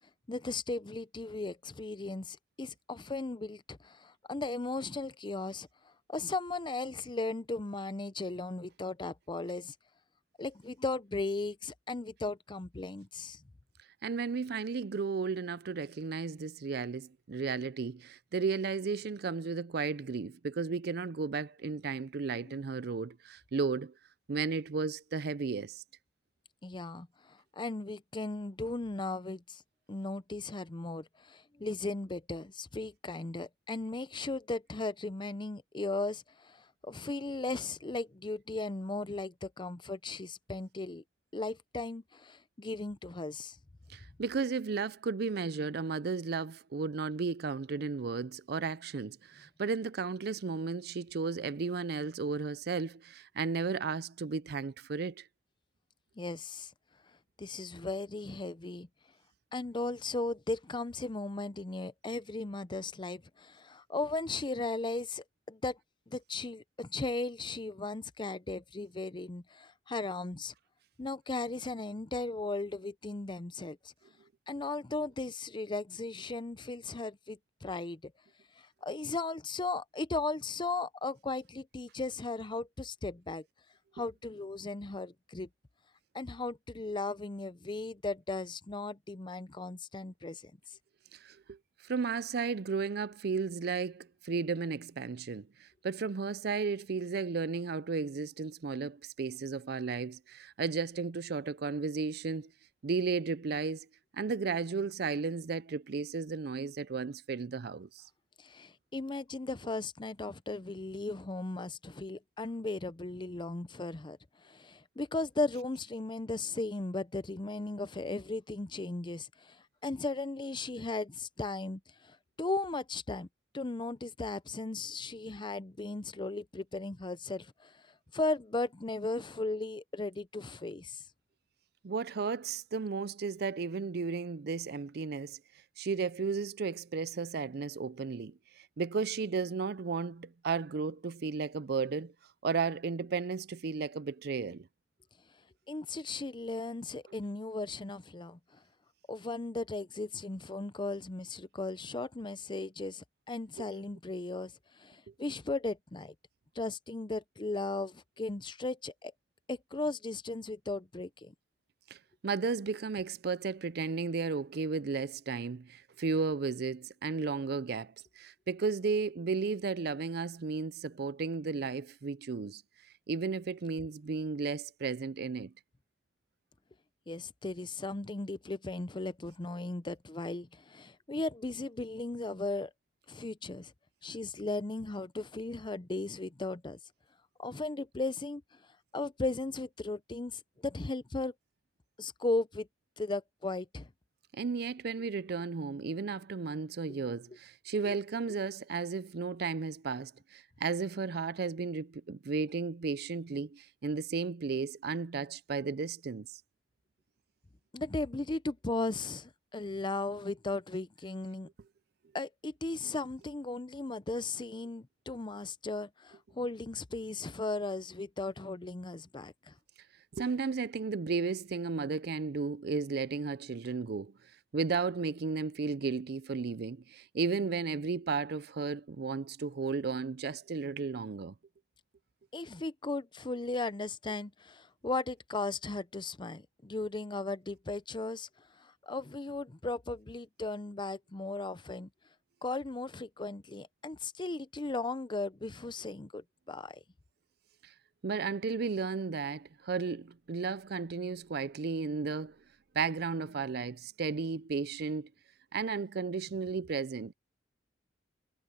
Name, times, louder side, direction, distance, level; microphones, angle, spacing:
voice 1, 0.3-9.7 10.4-13.4 22.4-22.6 26.6-29.6 29.9-41.0 41.3-43.6 56.2-56.7 57.4-58.9 59.5-65.8 66.1-70.5 71.0-73.8 74.5-78.1 78.6-83.4 83.9-85.5 86.1-90.5 108.4-123.3 123.5-127.8 128.1-131.0 145.7-148.4 149.1-156.1 156.6-159.1 159.5-161.3 177.1-182.7 183.1-183.7 184.0-186.8 187.4-188.4 188.9-191.3 192.0-192.7 193.0-193.9 196.9-197.0 197.9-198.0 207.7-211.5 212.1-219.5 232.3-241.9 242.4-246.8, left 3 dB, 25° left, 0.6 m, -37 dB
voice 2, 14.0-23.9 24.3-25.8 43.9-55.3 91.1-91.6 91.9-102.5 102.8-103.9 104.1-108.0 131.8-135.4 135.8-142.1 142.4-144.7 153.6-153.7 161.9-162.0 162.2-172.6 173.1-175.5 194.3-206.4 220.1-224.1 224.5-231.3 248.0-252.4 252.7-255.1 255.5-257.1, right 5 dB, 60° right, 0.5 m, -34 dB
head